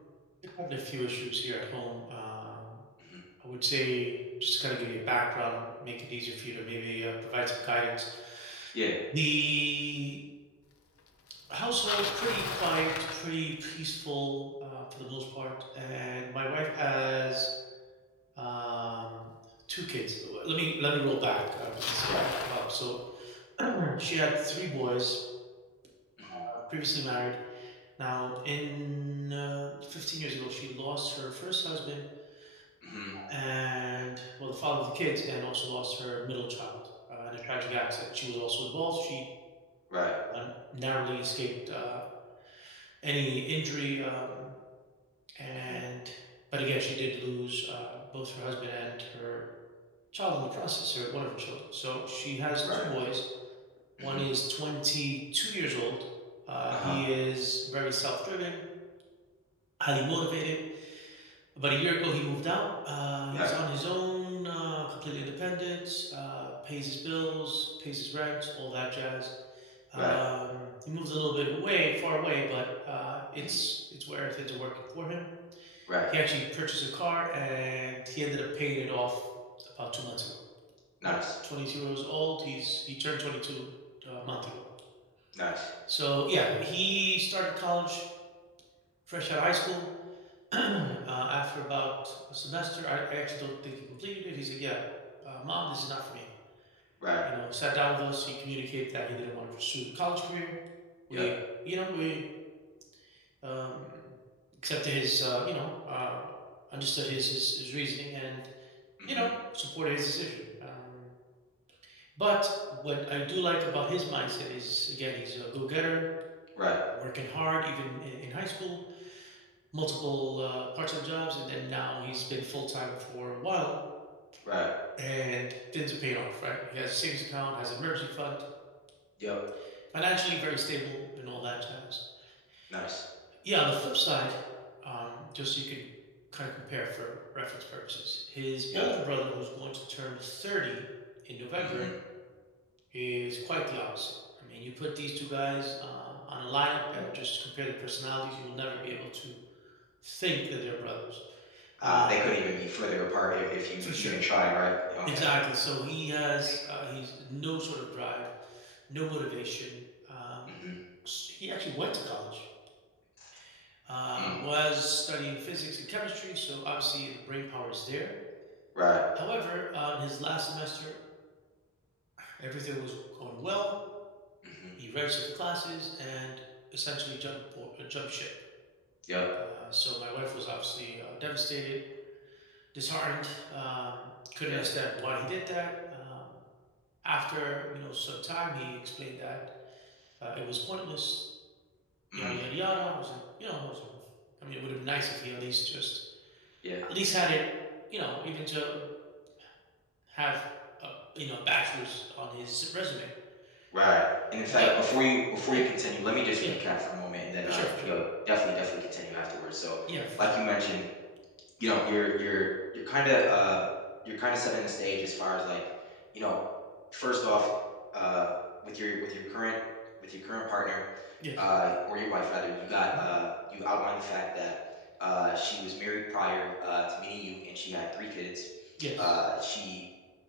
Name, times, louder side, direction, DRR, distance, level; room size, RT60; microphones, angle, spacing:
voice 1, 0.5-2.8 3.4-8.7 9.1-10.2 11.5-17.5 18.4-19.3 19.7-22.1 22.4-25.2 26.3-32.0 32.3-32.6 33.1-36.8 37.1-39.2 40.3-42.0 42.4-44.6 45.3-46.2 46.5-49.4 50.1-53.2 54.0-56.0 56.5-58.6 59.8-75.3 75.5-79.2 79.7-80.4 81.0-81.2 81.5-83.7 84.0-84.6 85.6-88.1 89.1-89.9 90.5-94.8 95.2-96.2 97.2-100.5 101.1-101.3 101.7-102.2 103.1-103.9 104.6-106.3 106.7-108.7 109.1-111.1 111.9-112.5 112.8-116.1 117.0-119.4 119.7-123.7 125.0-125.5 125.7-128.4 129.6-132.7 133.4-134.4 134.8-135.8 136.3-140.8 141.2-141.9 142.9-149.7 150.0-152.2 153.8-154.2 155.1-159.8 160.0-160.5 161.0-162.4 163.3-168.1 169.2-170.9 172.2-173.7 174.8-176.3 176.7-178.3 179.4-181.8 182.3-186.3 187.0-189.4 189.7-189.9 190.2-191.3 192.1-193.9 194.4-196.0 196.3-196.4 196.8-197.4 197.9-198.8 199.4-199.5 200.1-200.4 200.8-203.1 203.4-203.7 204.6-204.7 205.5-205.6 206.4-206.5 207.4-207.9 209.9-210.3 221.2-221.4 222.9-223.0 228.8-229.1, right 2 dB, 30° right, -3 dB, 0.9 m, -34 dB
Bicycle, 11.5-13.9 18.9-19.0 19.8-19.9 21.0-21.1 21.3-22.7, left 5 dB, 70° left, 0.5 m, -35 dB
voice 2, 32.8-33.2 39.9-40.1 45.5-45.8 52.6-52.9 54.0-54.2 56.7-57.0 63.3-63.5 69.9-70.2 73.4-73.6 75.9-76.1 81.0-81.4 85.3-85.7 97.0-97.2 101.1-101.3 109.0-109.3 116.6-116.8 124.4-124.7 129.2-129.4 132.7-133.0 138.7-138.9 141.6-141.9 146.9-147.0 151.8-155.3 156.5-156.6 160.5-160.8 163.2-163.3 164.1-164.3 168.7-169.0 174.4-174.7 179.1-179.2 184.5-184.6 192.1-192.4 196.6-196.8 203.7-204.1 204.3-208.0 208.3-209.8 210.2-210.8 211.6-212.5 212.9-213.6 214.0-216.4 216.9-217.5 217.9-218.3 218.6-219.5 220.1-224.5 225.0-229.8, left 1 dB, 50° left, -5 dB, 1.6 m, -31 dB
6.3 x 6.0 x 2.7 m, 1.5 s
head